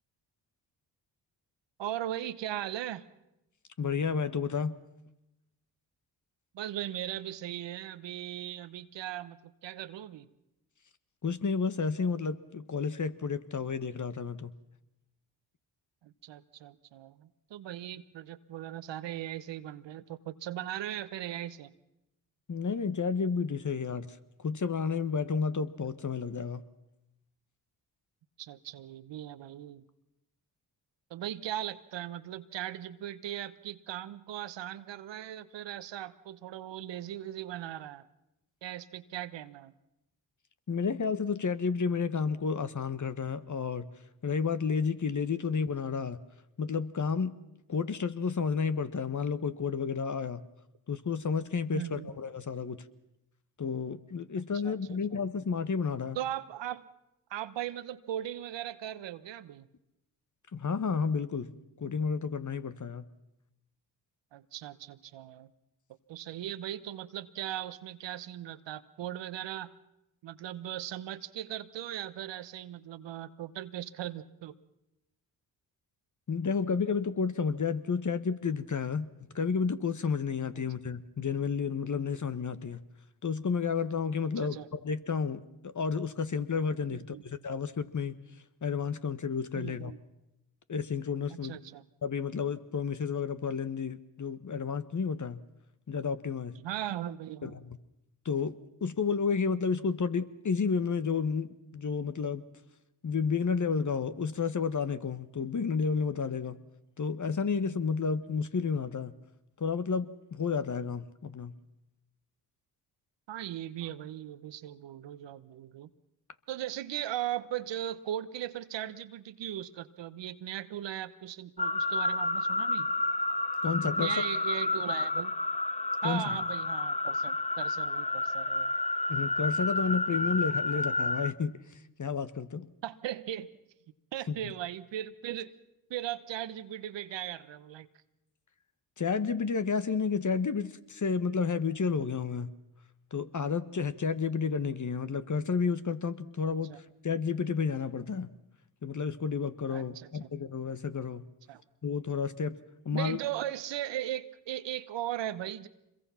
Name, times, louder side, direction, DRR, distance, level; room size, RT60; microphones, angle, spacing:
voice 1, 1.8-3.0 6.5-9.4 9.6-10.3 16.0-21.7 28.4-29.9 31.1-38.1 38.6-39.7 51.7-52.1 54.6-55.2 56.1-56.8 57.3-59.7 64.3-65.5 66.1-69.7 70.2-74.5 80.5-80.6 84.4-84.7 87.1-87.2 89.5-90.0 91.3-91.8 96.6-97.7 113.3-115.9 116.5-122.9 123.8-125.4 126.0-128.7 132.8-133.5 134.1-135.5 135.9-137.9 146.7-146.8 149.7-150.3 151.5-151.6 152.9-155.7, right 12 dB, 70° right, 14 dB, 1.1 m, -38 dB
voice 2, 3.8-4.8 11.2-14.5 22.5-24.1 24.4-26.6 40.7-43.9 44.2-46.2 46.6-47.3 47.7-50.4 50.9-52.8 53.6-56.2 60.5-61.5 61.8-63.0 76.3-79.1 79.3-82.8 83.2-88.2 88.6-89.9 90.7-91.5 92.0-95.4 95.9-96.5 97.4-97.8 98.2-102.4 103.0-106.6 107.0-109.1 109.6-111.5 123.6-124.1 126.0-126.2 129.1-131.6 132.0-132.7 134.3-134.5 139.0-142.5 143.1-146.8 147.0-148.3 148.8-151.2 151.8-152.6 152.8-153.2, left 5 dB, 40° left, 12 dB, 1.5 m, -31 dB
sound 1, 121.6-131.3, left 2 dB, 15° left, 0.8 m, -30 dB
26.0 x 22.0 x 5.8 m, 0.89 s
hypercardioid pair, 40°, 46 cm